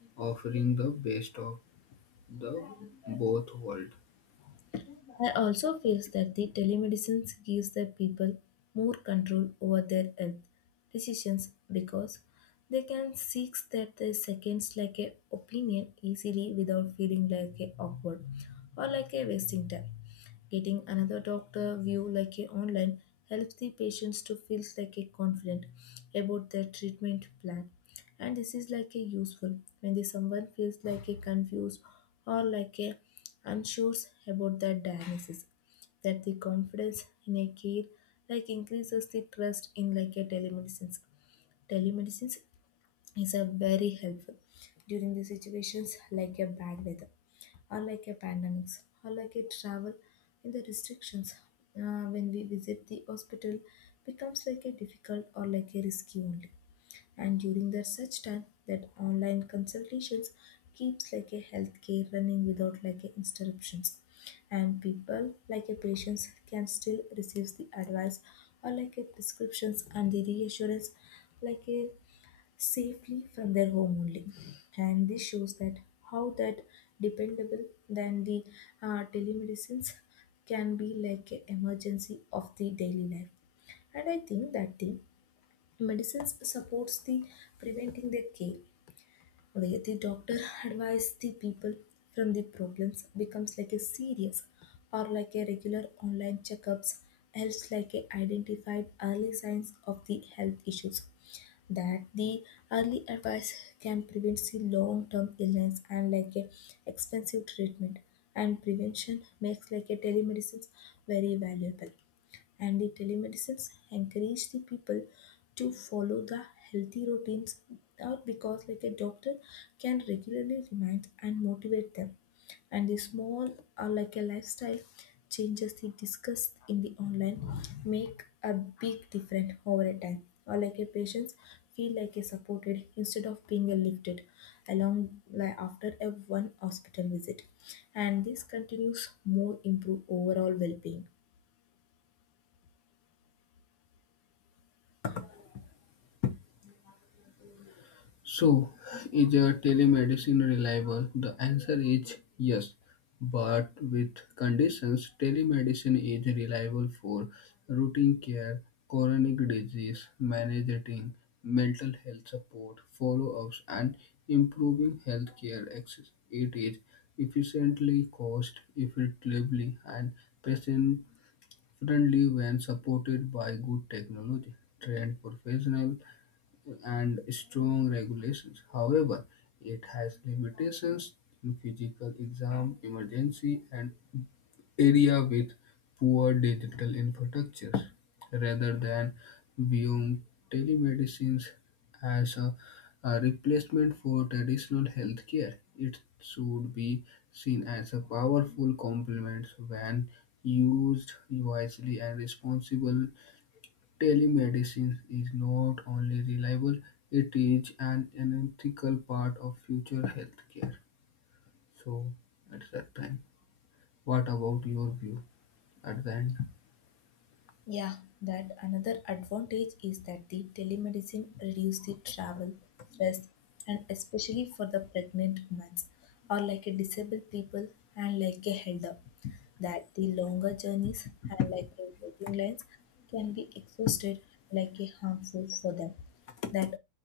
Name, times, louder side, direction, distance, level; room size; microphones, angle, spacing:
voice 1, 0.2-1.6 2.3-3.9 4.9-5.2 145.0-145.5 146.2-146.3 146.6-147.0 147.4-152.7 153.2-158.6 158.9-161.1 161.4-162.7 163.0-166.0 166.3-166.8 167.2-170.1 170.4-171.0 171.8-174.5 174.8-176.1 176.7-179.2 179.6-181.1 181.4-184.3 184.8-185.5 186.0-187.9 188.3-190.2 190.5-191.5 192.0-200.1 200.4-203.4 204.0-210.3 210.5-210.8 211.9-212.1 212.5-213.2 214.1-215.2 215.8-216.5 231.4-231.5 236.4-236.5, left 8 dB, 60° left, 1.2 m, -30 dB
voice 2, 5.2-8.4 8.7-10.4 10.9-12.2 12.7-23.0 23.3-27.7 27.9-32.0 32.3-33.0 33.4-35.4 36.0-37.9 38.3-41.0 41.7-42.4 43.2-47.1 47.4-48.8 49.0-50.0 50.4-51.4 51.7-56.5 56.9-72.0 72.2-72.3 72.6-80.0 80.5-83.3 83.7-85.0 85.8-88.7 89.5-91.8 92.2-97.0 97.3-108.0 108.3-111.9 112.3-117.5 118.0-122.1 122.5-141.1 217.7-222.6 223.0-223.3 223.7-225.8 226.3-229.0 229.6-232.6 233.1-234.2 234.5-236.0 236.5-236.8, left 11 dB, 85° left, 1.5 m, -34 dB
10.5 x 3.6 x 2.8 m
omnidirectional pair, 2.0 m